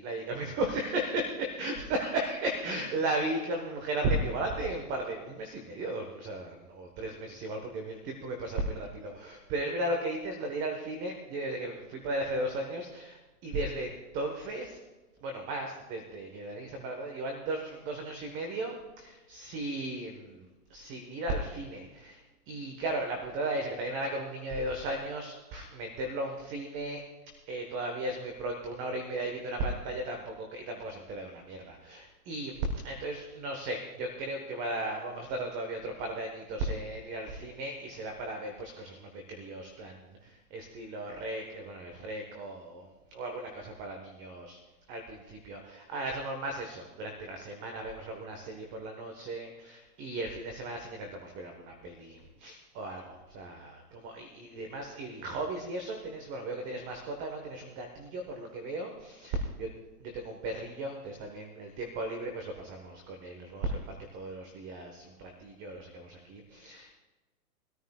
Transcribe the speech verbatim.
La vi con mi mujer. La vi con mi mujer hace igual hace un par de un mes y medio, dos, o sea, o tres meses igual porque el tiempo me pasa muy rápido. Pero es verdad lo que dices, lo de ir al cine, yo desde que fui padre hace dos años y desde entonces, bueno, más, desde que Dani está embarazada, llevan dos, dos años y medio sin, sin ir al cine. Y claro, la putada es que también ahora con un niño de dos años, pf, meterlo a un cine eh, todavía es muy pronto. Una hora y media ahí viendo una pantalla tampoco, y tampoco se entera de una mierda. Y entonces, no sé, yo creo que va, vamos a tardar todavía otro par de añitos en ir al cine y será para ver pues cosas más de críos, plan estilo Rec, eh, bueno, el Rec o, o alguna cosa para niños al principio. Ahora somos más eso, durante la semana vemos alguna serie por la noche y el fin de semana sí intentamos ver alguna peli o algo. O sea, como y, y demás, y, y hobbies y eso, tienes, bueno, veo que tienes mascota, ¿no? Tienes un gatillo por lo que veo. Yo, yo tengo un perrillo, entonces también el tiempo libre pues lo pasamos con él. Nos vamos al parque todos los días, un ratillo, lo sacamos aquí.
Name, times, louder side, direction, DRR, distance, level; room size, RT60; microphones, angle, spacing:
voice 1, 0.0-14.8 15.2-27.0 27.5-44.6 44.9-59.7 60.0-66.9, right 2 dB, 25° right, 3 dB, 1.3 m, -36 dB
23.0 x 13.5 x 2.4 m, 1.2 s
hypercardioid pair, 145°, 48 cm